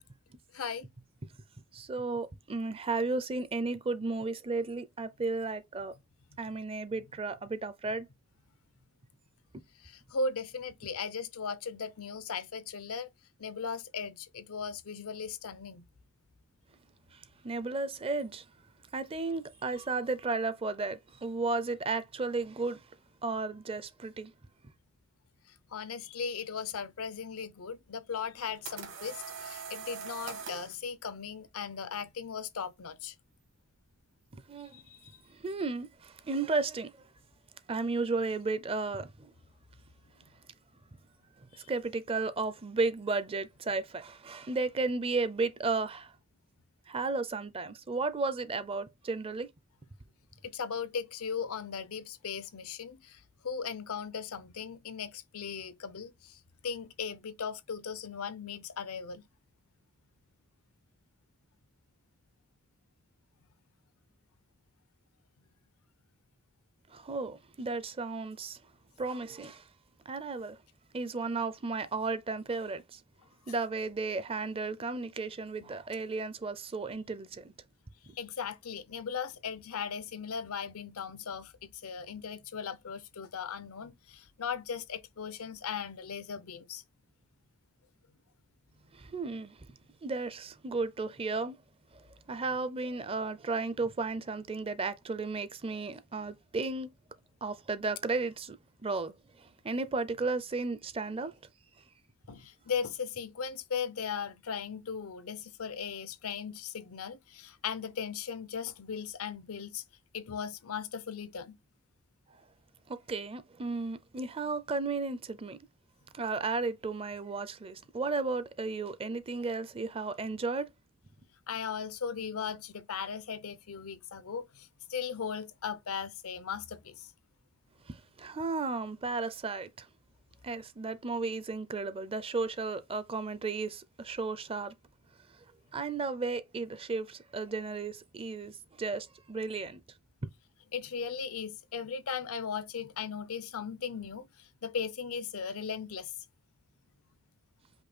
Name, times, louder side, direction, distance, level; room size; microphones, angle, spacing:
voice 1, 0.5-0.9 9.8-13.1 13.4-15.9 25.7-33.1 34.7-35.1 41.5-41.7 50.4-59.2 75.6-75.7 78.2-86.8 102.3-109.8 110.1-111.6 121.5-127.1 140.7-146.1, left 6 dB, 90° left, 0.6 m, -38 dB
voice 2, 1.7-5.9 6.4-8.1 17.1-18.5 18.9-22.9 23.2-24.3 34.3-34.8 35.3-37.1 37.7-39.3 41.5-46.1 46.9-49.5 66.9-68.6 69.0-69.7 70.1-70.6 70.9-73.0 73.5-77.5 88.9-89.7 90.0-91.6 91.9-96.9 97.4-98.6 98.8-101.3 112.9-115.6 116.1-120.7 127.9-129.9 130.4-134.7 135.4-135.5 135.7-139.8, right 3 dB, 25° right, 0.5 m, -34 dB
sound 1, 28.2-30.7, right 6 dB, 65° right, 1.5 m, -42 dB
5.3 x 2.2 x 4.2 m
head